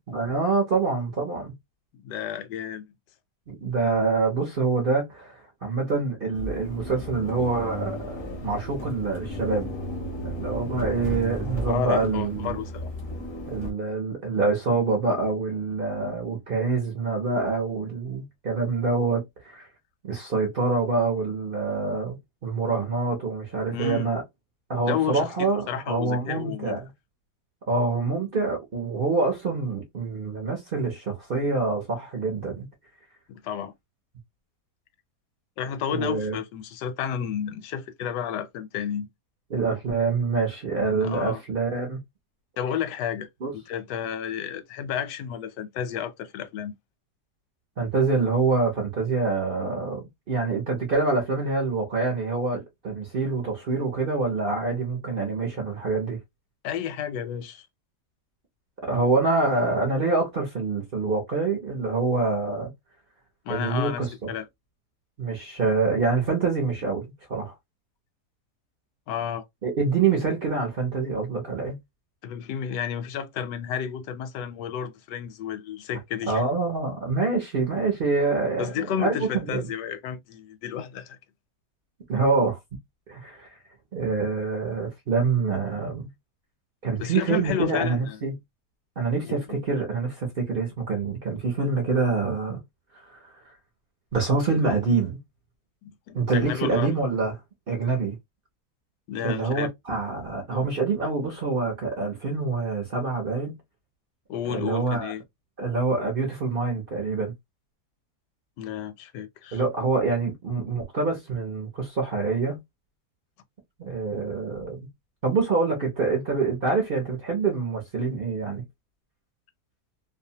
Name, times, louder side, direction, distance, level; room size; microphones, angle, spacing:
voice 1, 0.0-1.5 3.5-9.8 10.2-12.6 13.5-19.6 20.0-22.2 22.4-24.2 24.7-26.8 27.7-32.7 35.9-36.4 39.5-42.0 43.4-43.5 47.8-56.2 58.8-62.7 63.5-64.3 65.2-67.0 67.3-67.5 69.6-71.8 76.3-79.7 82.1-82.6 83.1-83.5 83.9-86.1 86.8-88.3 89.0-92.6 92.9-93.3 94.1-95.2 96.1-97.3 97.7-98.2 99.2-103.6 104.4-105.1 105.6-107.3 109.5-112.6 113.8-114.8 115.2-118.7, right 4 dB, 50° right, 0.7 m, -26 dB
voice 2, 2.0-2.8 11.7-12.9 23.7-24.1 24.9-26.8 33.3-33.7 35.6-39.1 40.8-41.4 42.6-46.7 56.6-57.7 63.5-64.5 69.1-69.4 72.2-76.4 78.6-81.2 87.0-88.2 89.2-89.6 95.8-96.9 99.1-99.7 104.3-105.2 108.6-109.6, left 9 dB, 85° left, 1.2 m, -31 dB
sound 1, 6.3-13.7, left 1 dB, 30° left, 0.5 m, -34 dB
2.7 x 2.2 x 2.7 m
omnidirectional pair, 1.8 m